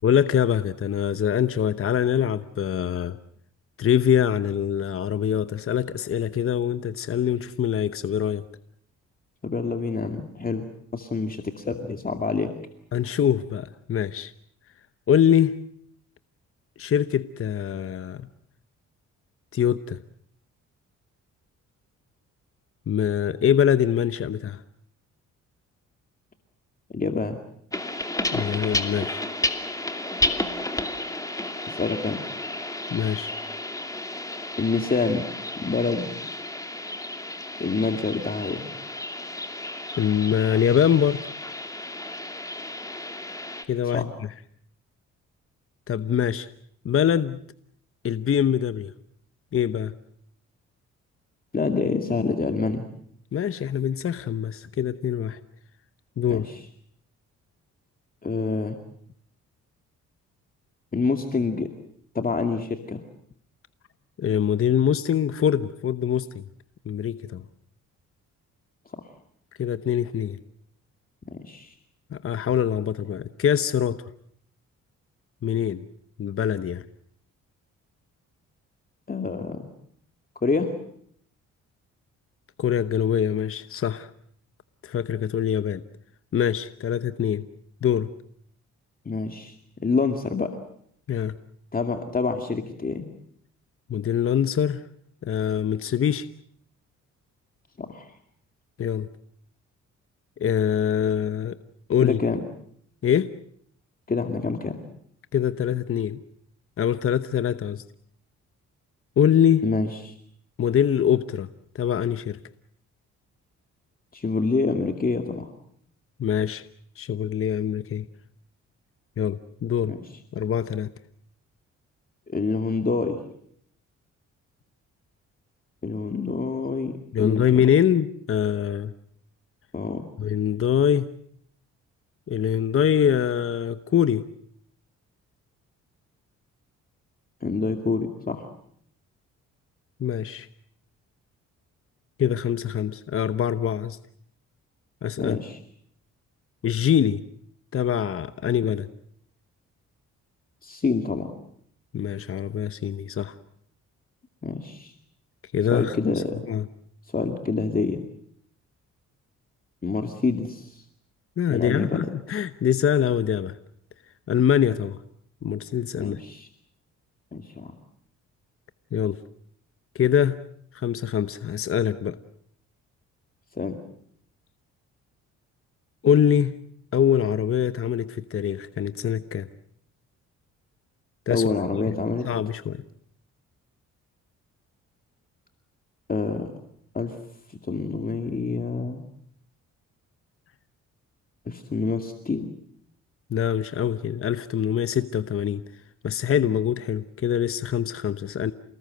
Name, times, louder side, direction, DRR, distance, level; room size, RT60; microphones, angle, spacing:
voice 1, 0.0-3.2 3.8-8.4 12.9-14.3 15.1-15.6 16.8-18.3 19.5-20.0 22.9-24.6 28.3-29.3 32.9-33.3 40.0-41.3 43.7-44.1 45.9-46.5 46.8-47.4 48.0-48.9 49.5-49.9 53.3-55.4 56.2-56.5 64.2-66.4 66.8-67.4 69.6-70.4 72.1-74.0 75.4-75.8 76.2-76.8 82.6-84.1 84.8-85.8 86.3-87.5 87.8-88.1 91.1-91.4 93.9-94.8 95.2-96.3 98.8-99.1 100.4-101.6 101.9-102.2 103.0-103.3 105.3-106.2 106.8-107.8 109.2-109.6 110.6-111.5 111.7-112.4 116.2-116.6 117.0-118.1 119.2-119.9 120.3-120.9 127.1-128.9 130.2-131.1 132.3-134.2 140.0-140.5 142.2-144.0 145.0-145.4 146.6-147.2 147.7-148.9 151.9-153.4 155.5-156.0 156.5-156.7 161.4-163.6 164.3-165.0 165.4-166.2 168.9-169.2 169.9-170.4 170.7-172.2 176.0-176.6 176.9-179.5 181.3-181.4 182.2-182.8 193.3-195.6 196.0-198.5, left 9 dB, 45° left, 12 dB, 1.0 m, -24 dB
voice 2, 9.4-10.7 10.9-12.5 26.9-27.4 31.7-32.2 34.6-35.3 35.6-36.1 37.6-38.7 43.8-44.1 51.5-52.9 56.3-56.5 58.2-58.8 60.9-61.7 62.1-63.0 71.3-71.7 79.1-79.6 80.4-80.7 89.1-89.6 89.8-90.6 91.7-93.1 97.8-98.1 102.0-102.4 104.1-104.8 109.6-110.1 114.1-115.5 119.9-120.0 122.3-123.2 125.8-127.6 129.7-130.1 137.4-138.5 145.2-145.6 150.6-151.3 154.4-154.9 155.7-156.4 157.1-158.0 159.8-160.8 161.5-162.1 166.0-166.5 167.3-167.7 173.5-173.8 181.3-182.3 186.1-186.5 186.9-187.2 187.5-189.0 191.5-192.5, left 4 dB, 30° left, 5 dB, 2.4 m, -27 dB
sound 1, 27.7-43.6, left 2 dB, 10° left, 2.8 m, -32 dB
29.0 x 19.5 x 7.8 m, 0.65 s
cardioid pair, 90°, 30 cm